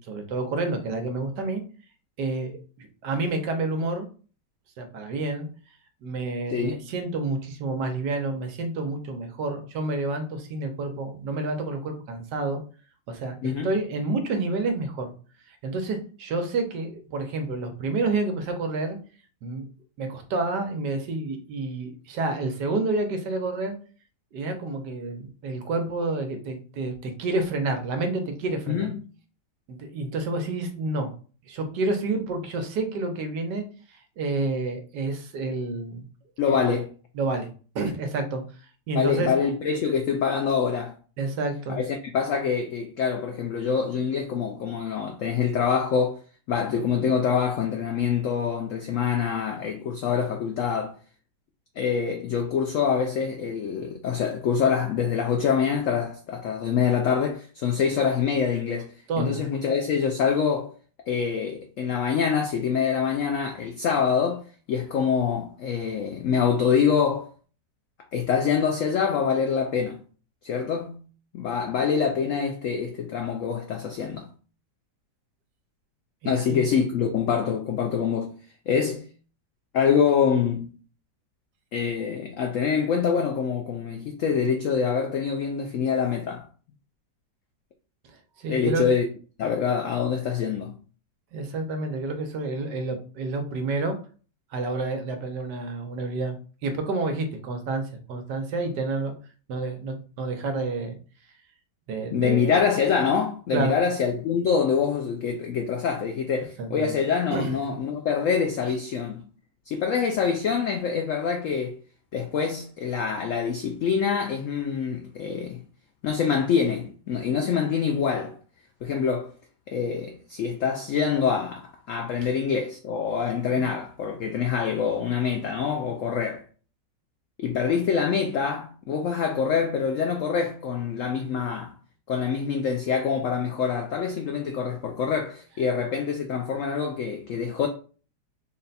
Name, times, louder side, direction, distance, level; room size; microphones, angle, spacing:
voice 1, 0.0-1.6 2.2-4.1 4.8-5.5 6.0-12.6 13.1-15.1 15.5-19.0 19.4-19.7 20.0-23.7 24.3-28.9 29.7-31.1 31.5-33.6 34.2-36.1 36.5-36.6 37.1-37.5 37.7-38.4 38.9-39.3 41.2-41.8 59.1-59.4 76.2-76.6 88.4-88.9 91.3-94.0 94.5-96.4 96.6-99.1 99.5-101.0 101.9-102.5 103.5-103.8 106.6-106.9 107.3-107.8, right 3 dB, 75° right, 1.3 m, -29 dB
voice 2, 6.5-6.8 13.4-13.7 28.7-29.0 36.4-36.9 38.9-41.0 41.7-46.2 46.5-51.0 51.8-60.7 61.1-67.3 68.1-70.0 70.4-71.0 71.3-74.3 76.2-78.3 78.7-79.1 79.7-80.7 81.7-86.5 88.5-89.1 89.4-90.8 102.1-109.2 109.7-111.8 112.1-115.6 116.0-118.4 118.8-119.3 119.7-126.4 127.4-131.7 132.1-137.7, left 6 dB, 85° left, 0.7 m, -25 dB
4.0 x 2.2 x 4.0 m
omnidirectional pair, 1.9 m